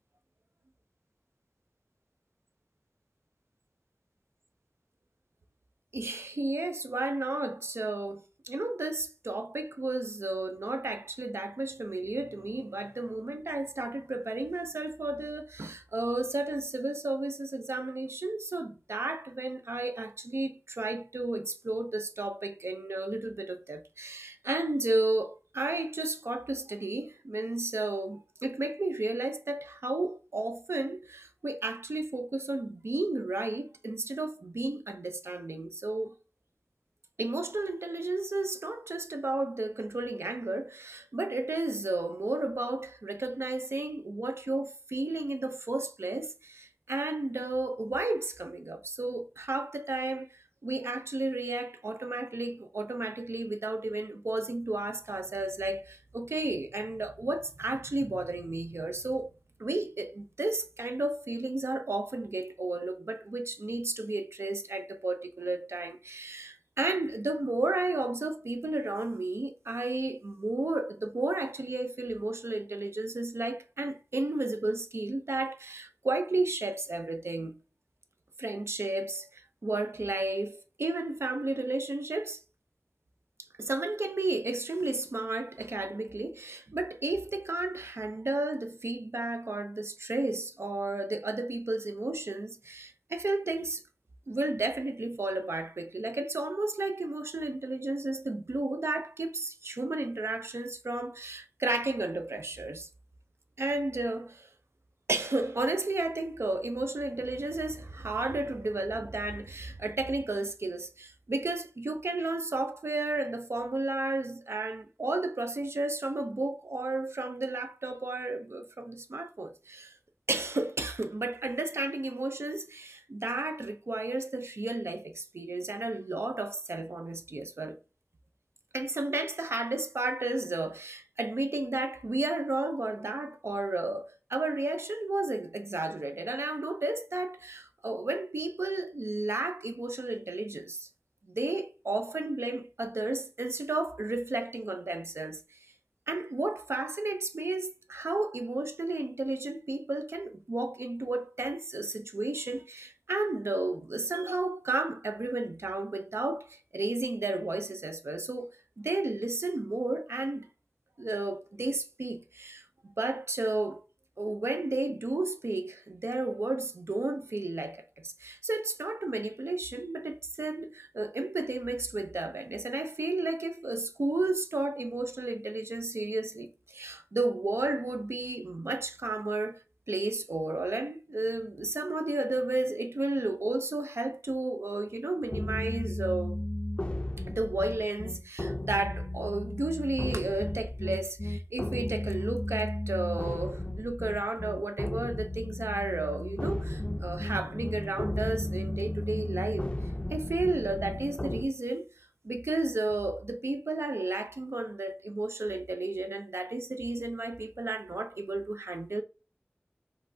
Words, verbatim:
Yes, why not? So, you know, this topic was uh, not actually that much familiar to me, but the moment I started preparing myself for the uh, certain civil services examination, so that when I actually tried to explore this topic in a little bit of depth, and uh, I just got to study means uh, it made me realize that how often we actually focus on being right instead of being understanding. So emotional intelligence is not just about the controlling anger, but it is uh, more about recognizing what you're feeling in the first place and uh, why it's coming up. So half the time we actually react automatically automatically without even pausing to ask ourselves like, okay, and what's actually bothering me here. So we this kind of feelings are often get overlooked, but which needs to be addressed at the particular time. And the more I observe people around me, I more the more actually I feel emotional intelligence is like an invisible skill that quietly shapes everything: friendships, work life, even family relationships. Someone can be extremely smart academically, but if they can't handle the feedback or the stress or the other people's emotions, I feel things will definitely fall apart quickly. Like it's almost like emotional intelligence is the glue that keeps human interactions from cracking under pressures. And uh, honestly, I think uh, emotional intelligence is harder to develop than uh, technical skills, because you can learn software and the formulas and all the procedures from a book or from the laptop or uh, from the smartphones. But understanding emotions, that requires the real life experience and a lot of self honesty as well. And sometimes the hardest part is uh, admitting that we are wrong, or that or uh, our reaction was ex- exaggerated. And I've noticed that uh, when people lack emotional intelligence, they often blame others instead of reflecting on themselves. And what fascinates me is how emotionally intelligent people can walk into a tense situation and uh, somehow calm everyone down without raising their voices as well. So they listen more and uh, they speak, but uh, when they do speak, their words don't feel like attacks. So it's not a manipulation, but it's an uh, empathy mixed with the awareness. And I feel like if uh, schools taught emotional intelligence seriously, the world would be much calmer place overall. And uh, some or the other ways it will also help to uh, you know minimize uh, the violence that uh, usually uh, take place. If we take a look at uh, look around, uh, whatever the things are uh, you know uh, happening around us in day to day life, I feel uh, that is the reason, because uh, the people are lacking on that emotional intelligence, and that is the reason why people are not able to handle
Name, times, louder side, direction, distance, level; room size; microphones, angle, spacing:
voice 1, 5.9-36.1 37.2-59.3 59.6-77.6 78.4-82.4 83.6-93.8 94.3-102.9 103.6-104.5 105.1-120.0 120.3-127.8 128.7-140.9 141.3-145.6 146.1-158.5 158.8-160.5 161.0-163.8 164.2-179.6 179.9-186.4 187.3-199.7 200.1-209.0, right 2 dB, 90° right, 0.5 m, -33 dB
sound 1, 185.3-201.4, left 1 dB, 25° left, 0.5 m, -34 dB
5.3 x 3.3 x 2.6 m
wide cardioid pair, 45°, 4 cm